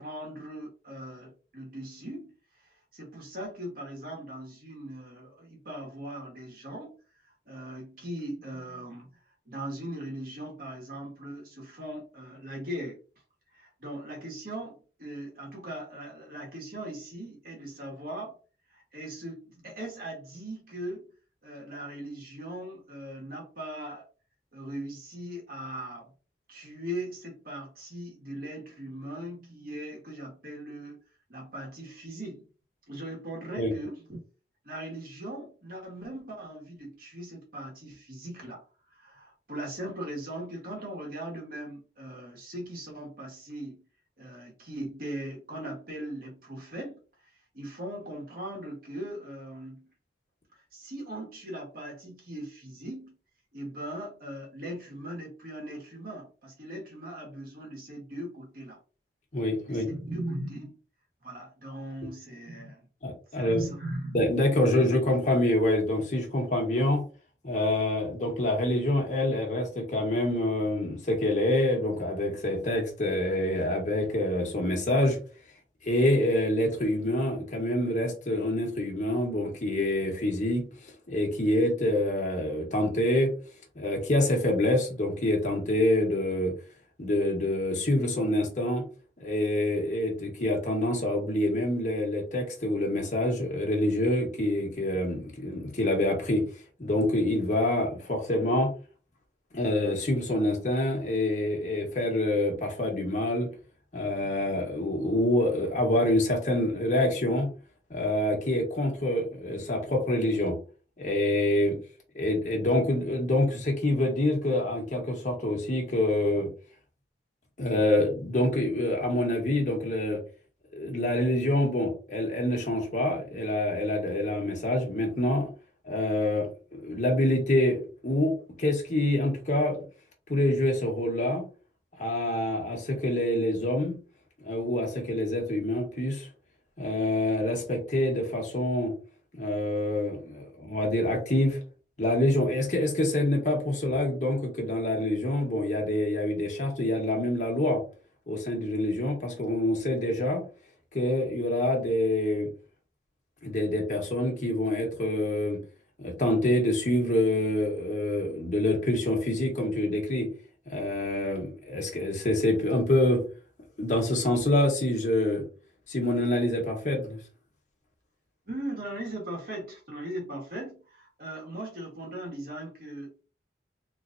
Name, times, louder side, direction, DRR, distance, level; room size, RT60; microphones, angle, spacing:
voice 1, 0.0-6.9 7.2-13.0 13.5-18.4 18.7-21.1 21.4-24.0 24.5-26.1 26.5-31.0 31.3-32.4 32.9-34.2 34.6-38.6 38.9-43.8 44.2-49.9 50.5-53.2 53.5-58.8 59.7-60.8 61.2-62.9 63.4-64.3 168.5-173.2, right 1 dB, 55° right, -1 dB, 1.6 m, -39 dB
voice 2, 59.3-59.9 63.0-63.6 64.1-67.0 67.4-75.2 75.8-80.7 81.1-83.3 83.7-86.5 87.0-88.8 89.2-96.4 96.8-98.7 99.5-103.5 103.9-107.5 107.9-110.6 111.0-111.8 112.1-116.5 117.6-120.2 120.7-125.5 125.8-129.8 130.3-131.4 132.0-133.9 134.4-136.3 136.8-138.9 139.3-141.6 142.0-147.8 148.3-150.4 150.9-152.5 153.4-155.6 156.0-160.3 160.7-163.2 163.8-165.4 165.9-167.2, left 1 dB, 45° left, 0 dB, 1.2 m, -26 dB
3.9 x 3.2 x 2.6 m, 0.36 s
head